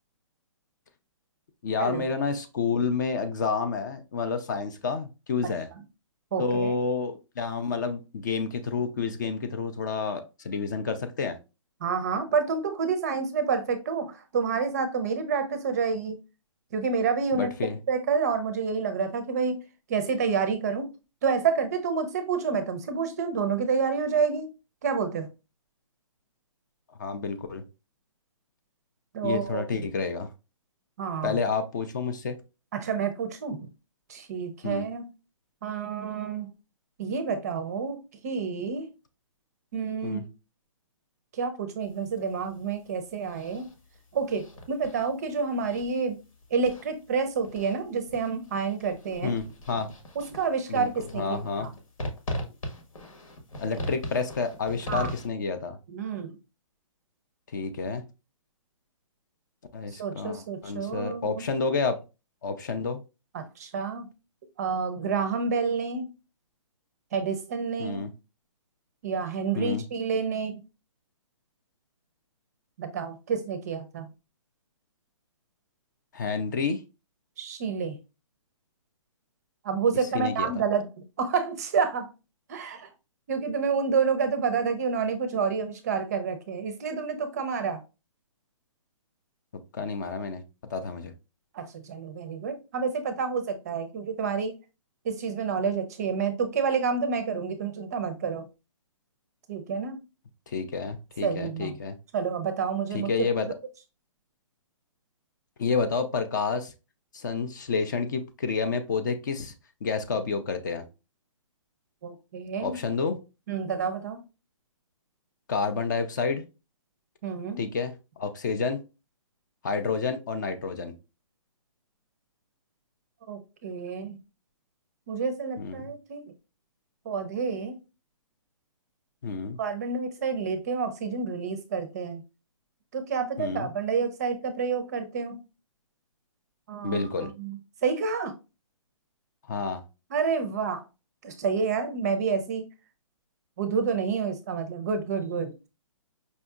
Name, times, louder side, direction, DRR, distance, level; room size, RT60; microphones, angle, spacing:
voice 1, 1.6-5.7 6.4-11.4 17.3-17.8 27.0-27.6 29.2-30.3 31.2-32.4 34.6-34.9 40.0-40.2 49.2-49.9 50.7-50.9 51.1-51.7 53.6-55.8 57.5-58.0 59.7-62.0 62.4-63.0 67.8-68.1 69.5-69.9 76.1-76.8 80.1-80.5 89.7-90.4 90.7-91.1 100.5-102.0 102.9-103.5 105.6-106.7 107.1-109.5 109.8-110.8 112.6-113.2 115.5-116.4 117.6-118.8 119.6-120.9 125.6-125.9 129.2-129.6 133.4-133.7 136.8-137.3 139.5-139.8, left 5 dB, 35° left, 8 dB, 0.4 m, -29 dB
voice 2, 6.3-6.8 11.8-16.2 16.7-17.5 17.9-19.6 19.9-20.9 21.2-24.5 24.8-25.3 29.1-29.9 31.0-31.4 32.7-33.7 34.1-35.0 35.6-36.5 37.0-38.0 38.2-38.9 39.7-40.2 41.3-43.7 44.1-46.2 46.5-49.3 50.2-51.7 54.9-55.1 55.9-56.4 59.9-61.5 63.3-64.1 64.6-66.1 67.1-68.0 69.0-70.6 72.8-74.1 77.4-78.0 79.6-80.9 81.2-82.1 82.5-82.9 83.3-87.8 91.5-94.5 95.0-98.5 99.5-100.0 101.2-101.8 102.1-103.1 112.0-112.8 113.5-114.2 117.2-117.6 123.3-124.2 125.1-126.3 127.0-127.8 129.6-132.2 132.9-135.4 136.7-138.3 140.1-140.8 141.2-142.6 143.6-145.7, right 5 dB, 30° right, 8 dB, 0.5 m, -29 dB
sound 1, 41.8-55.3, equal, 85° left, 1.3 m, -41 dB
5.1 x 2.7 x 2.3 m, 0.29 s
hypercardioid pair, 165°, 17 cm